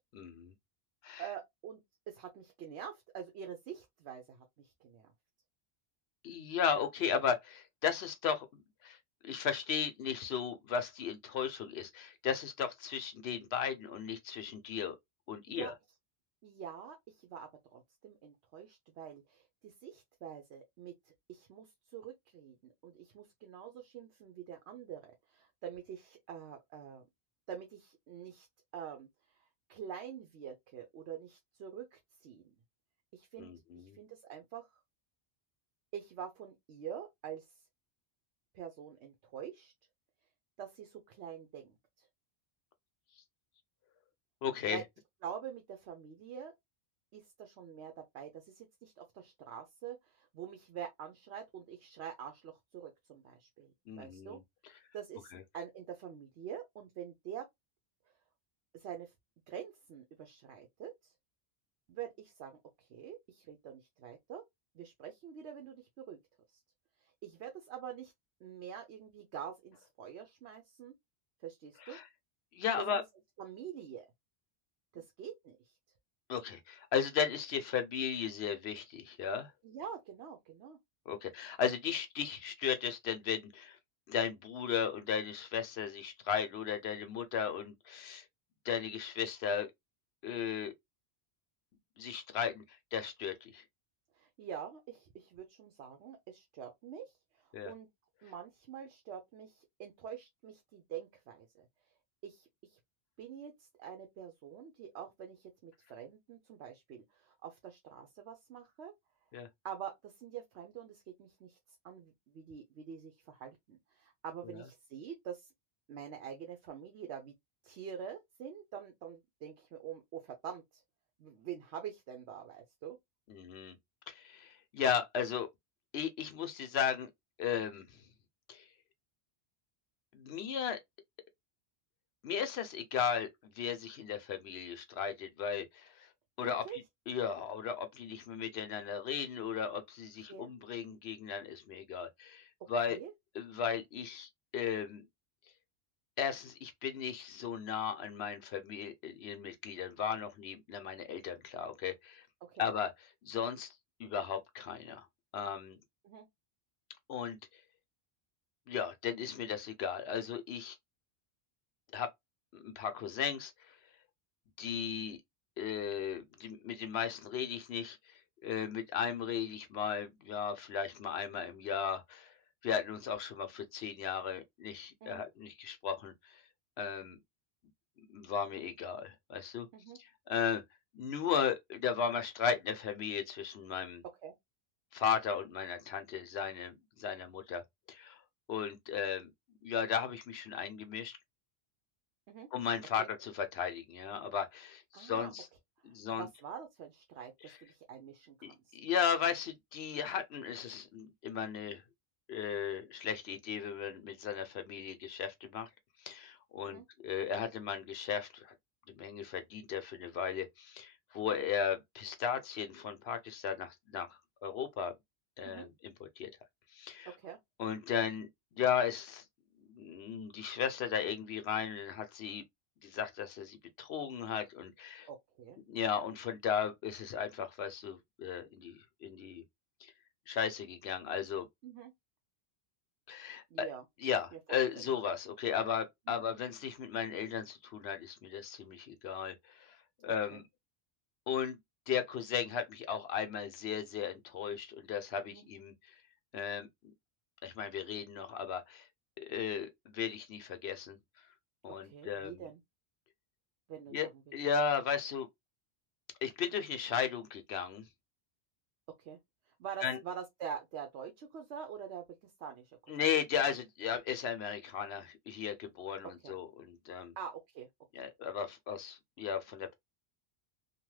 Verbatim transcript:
Mhm. Äh, und es hat mich genervt. Also, ihre Sichtweise hat mich genervt. Ja, okay, aber das ist doch ich verstehe nicht so, was die Enttäuschung ist. Das ist doch zwischen den beiden und nicht zwischen dir und Ja, ihr. ja, ich war aber trotzdem enttäuscht, weil die Sichtweise mit: „Ich muss zurückreden und ich muss genauso schimpfen wie der andere, damit ich, äh, äh damit ich nicht, ähm, klein wirke oder nicht zurückziehen.“ Ich finde ich Mhm. finde es einfach ich war von ihr als Person enttäuscht, dass sie so klein denkt. Weil Okay. ich glaube, mit der Familie ist da schon mehr dabei. Das ist jetzt nicht auf der Straße, wo mich wer anschreit und ich schreie „Arschloch“ zurück zum Beispiel, weißt du? Mhm. Das ist Okay. ein in der Familie und wenn der seine F Grenzen überschreitet, werde ich sagen: „Okay, ich rede da nicht weiter. Wir sprechen wieder, wenn du dich beruhigt hast.“ Ich werde es aber nicht mehr irgendwie Gas ins Feuer schmeißen, verstehst du? Ja, Wir sind aber jetzt Familie. Das geht nicht. okay. Also, dann ist dir Familie sehr wichtig, ja? Ja, genau, genau. Okay. Also, dich dich stört es denn, wenn dein Bruder und deine Schwester sich streiten oder deine Mutter und deine Geschwister, äh, sich streiten, das stört dich? Ja, ich ich würde schon sagen, es stört mich Ja. und manchmal stört mich enttäuscht mich die Denkweise. Ich ich bin jetzt eine Person, die auch wenn ich jetzt mit Fremden zum Beispiel auf der Straße was mache, Ja. aber das sind ja Fremde und es geht mich nichts an, wie die wie die sich verhalten. Aber wenn Ja. ich sehe, dass meine eigene Familie da wie Tiere sind, dann dann denke ich mir: „Oh oh verdammt, w wen habe ich denn da“, weißt du? Mhm. Ja, also, i ich muss dir sagen, ähm, mir mir ist das egal, wer sich in der Familie streitet, weil oder ob die Wirklich? ja, oder ob die nicht mehr miteinander reden oder ob sie sich Ja, umbringen gegeneinander, ist mir egal. Weil okay. weil ich, ähm erstens, ich bin nicht so nah an meinen Familienmitgliedern, war noch nie na, meine Eltern, klar, okay, Okay. aber sonst überhaupt keiner. Ähm, Mhm. und ja, dann ist mir das egal. Also, ich habe ein paar Cousins, die äh, die mit den meisten rede ich nicht. Äh, mit einem rede ich mal, ja, vielleicht mal einmal im Jahr. Wir hatten uns auch schon mal für zehn Jahre nicht äh, Mhm. nicht gesprochen. Ähm, war mir egal, weißt du? Mhm. Äh, nur da war mal Streit in der Familie zwischen meinem Okay. Vater und meiner Tante, seine seiner Mutter. Und, ähm, ja, da habe ich mich schon eingemischt, Mhm. um meinen Okay. Vater zu verteidigen, ja, aber Ah, sonst okay. sonst Was war das für ein Streit, dass du dich einmischen kannst? ja, weißt du, die hatten es ist immer eine äh, schlechte Idee, wenn man mit seiner Familie Geschäfte macht. Und, Mhm. äh, er hatte mal 'n Geschäft, hat 'ne Menge verdient da für 'ne Weile, wo er Pistazien von Pakistan nach nach Europa, Mhm. ähm, importiert hat. Okay. Und dann, ja, ist, hm, die Schwester da irgendwie rein und dann hat sie gesagt, dass er sie betrogen hat und Okay. ja, und von da ist es einfach, weißt du, äh, in die in die Scheiße gegangen. Also, Mhm. äh, Ja, kann ich ja, mir äh, vorstellen, so ja. was, okay, aber Mhm. aber wenn's nicht mit meinen Eltern zu tun hat, ist mir das ziemlich egal. Okay. Ähm, und der Cousin hat mich auch einmal sehr, sehr enttäuscht und das habe ich Mhm. ihm, ähm ich meine, wir reden noch, aber, äh, werde ich nie vergessen. Und, Okay, wie ähm, denn, wenn du ja sagen willst? ja, weißt du, ich bin durch 'ne Scheidung gegangen. Okay. War das Dann war das der der deutsche Cousin oder der pakistanische Cousin? ne, der also der ist Amerikaner, hier geboren und Okay. so und, ähm, Ah, okay, ja, okay. aber f aus ja, von der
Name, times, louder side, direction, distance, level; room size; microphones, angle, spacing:
voice 1, 0.1-0.5 1.0-1.2 6.2-9.0 9.2-15.0 15.3-15.7 33.4-34.0 44.4-44.8 53.9-54.4 55.3-55.4 71.9-72.0 72.6-73.0 76.3-79.5 81.1-83.8 84.1-88.2 88.6-89.7 90.2-90.7 92.0-92.6 92.9-93.6 97.5-97.7 109.3-109.5 123.3-123.7 124.1-125.5 125.9-127.1 127.4-127.9 128.5-128.6 130.1-130.8 132.2-133.3 133.5-135.9 136.4-143.0 143.4-145.0 146.2-152.2 152.6-152.9 153.2-153.7 154.0-155.1 155.3-155.8 157.1-157.4 158.7-160.8 161.9-162.1 162.5-163.5 164.6-165.2 165.6-168.0 168.4-172.3 172.6-176.1 176.8-177.2 178.1-179.7 180.3-180.6 180.9-184.0 184.9-187.6 187.9-188.2 188.5-189.3 189.6-191.2 192.5-195.5 195.8-196.3 198.4-201.8 202.3-205.7 206.1-208.5 208.9-214.9 215.4-216.3 216.8-217.1 217.6-218.3 218.6-219.2 219.6-222.4 222.8-225.1 225.7-229.4 229.8-229.9 230.3-231.5 233.1-233.7 234.0-239.8 240.0-240.4 241.3-241.6 241.9-245.7 246.3-246.7 247.4-248.8 249.2-251.0 251.6-252.4 253.9-255.3 256.2-257.8 259.8-260.0 262.9-267.1 267.9-269.8, left 7 dB, 75° left, 0.9 m, -36 dB
voice 2, 1.2-1.8 2.1-5.1 15.5-15.7 16.4-27.1 27.5-28.5 28.7-29.1 29.7-32.4 33.1-33.5 33.8-34.7 35.9-37.5 38.5-39.7 40.6-42.1 44.7-44.8 45.2-46.5 47.1-53.7 54.0-54.4 54.7-57.5 58.7-59.1 59.5-61.1 61.9-64.4 64.7-66.2 67.0-68.1 68.4-70.9 71.4-72.0 72.8-73.0 73.4-74.1 74.9-75.7 79.6-80.8 94.2-97.1 97.7-97.9 98.2-101.7 102.2-102.8 103.2-108.9 109.6-111.6 111.8-115.5 115.9-117.3 117.6-120.8 121.2-123.0 136.4-136.8 140.3-140.5 142.9-143.1 152.4-152.7 156.0-156.3 175.0-175.3 179.7-180.0 184.2-184.3 192.3-192.5 193.0-193.1 194.9-195.3 195.8-198.8 206.6-206.9 215.4-215.7 217.2-217.4 225.1-225.6 231.6-231.9 233.5-234.9 236.1-236.2 240.3-240.4 245.3-245.5 251.8-252.6 253.7-254.4 259.0-259.2 259.6-262.9 266.2-266.4 267.2-267.7, right 8 dB, 85° right, 0.9 m, -46 dB
2.8 x 2.1 x 3.1 m
omnidirectional pair, 1.1 m